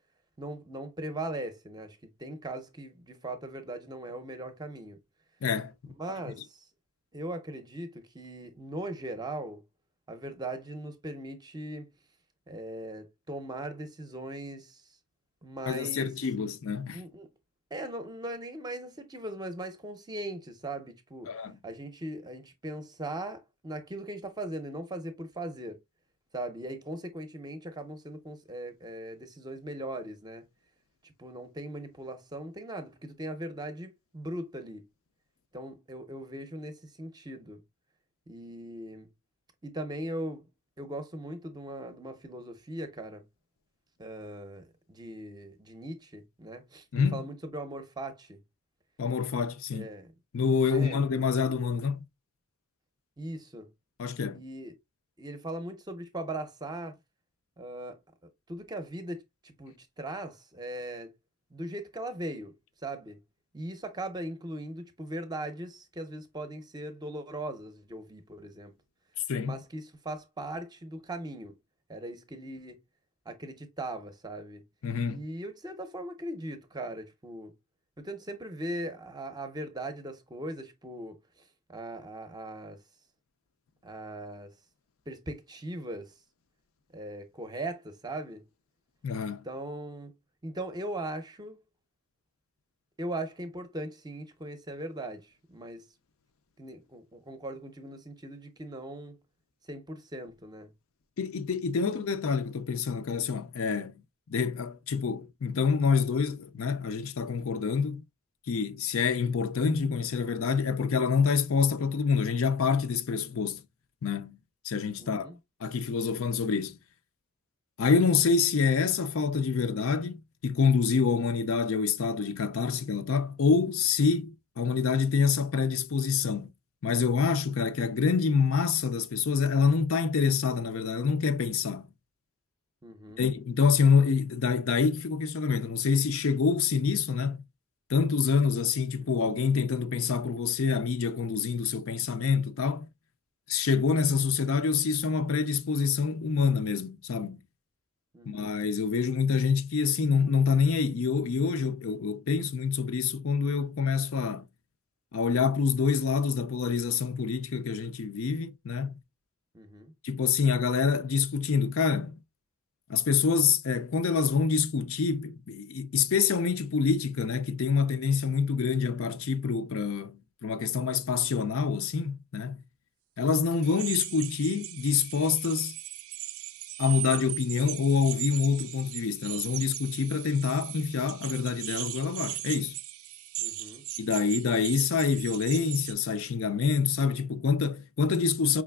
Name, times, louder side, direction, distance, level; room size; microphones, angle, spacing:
voice 1, 0.4-5.0 6.0-6.7 7.1-9.6 10.1-11.9 12.5-15.0 15.4-16.1 16.9-17.3 17.7-21.3 21.6-25.8 26.3-30.5 31.0-34.8 35.5-37.6 38.3-39.1 39.6-40.4 40.8-43.2 44.0-48.4 49.7-50.1 50.6-51.0 53.2-53.7 54.3-54.7 55.2-57.0 57.6-58.0 58.5-61.1 61.5-62.5 62.8-63.2 63.5-68.7 69.4-71.6 71.9-72.8 73.3-74.6 75.0-77.5 78.0-82.8 83.8-84.6 85.1-86.1 86.9-88.4 89.3-90.1 90.4-91.6 93.0-95.9 96.6-99.2 99.7-100.7 115.0-115.4 132.8-133.2 139.0-139.1 148.1-148.6 159.5-159.9 183.4-183.9, right 1 dB, 20° right, 0.6 m, -39 dB
voice 2, 5.4-5.7 15.7-17.0 21.3-21.6 46.9-47.2 49.0-49.9 50.3-52.0 54.0-54.4 69.3-69.6 74.8-75.2 89.0-89.4 101.2-104.0 104.3-108.0 108.5-113.6 114.0-114.4 114.6-115.3 115.6-116.8 117.8-126.5 126.8-131.9 133.2-137.4 137.9-142.9 143.5-147.4 148.3-154.5 155.1-159.0 160.0-162.1 162.9-172.6 173.2-175.8 176.8-182.7 184.0-188.6, left 5 dB, 65° left, 0.5 m, -26 dB
sound 1, 173.6-185.9, right 15 dB, 65° right, 0.4 m, -38 dB
4.9 x 3.3 x 2.2 m
head